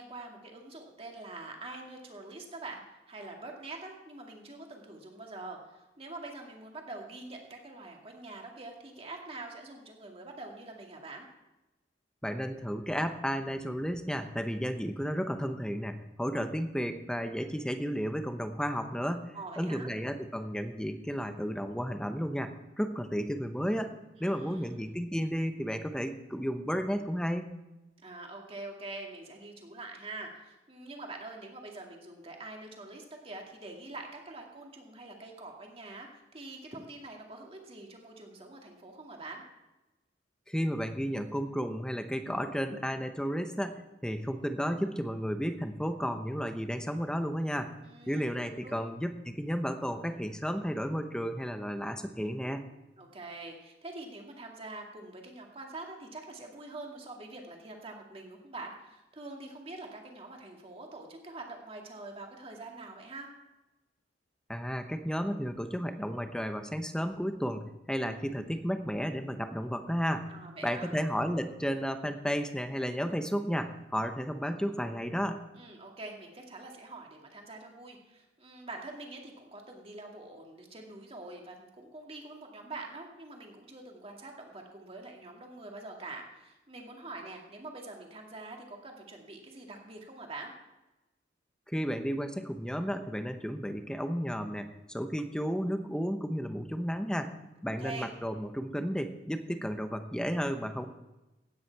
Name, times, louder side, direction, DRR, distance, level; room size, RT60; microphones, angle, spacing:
voice 1, 0.0-2.8 3.1-11.3 19.3-19.9 24.1-24.9 28.0-39.4 47.8-48.9 53.0-63.3 70.3-70.9 75.6-90.5 97.8-98.1, right 2 dB, 30° right, 1 dB, 2.2 m, -45 dB
voice 2, 12.2-23.9 24.2-27.5 40.5-47.7 48.1-52.6 64.5-70.3 70.6-75.4 91.7-97.3 97.6-100.9, equal, 5° left, 7 dB, 0.9 m, -33 dB
16.0 x 9.6 x 4.7 m, 1.0 s
head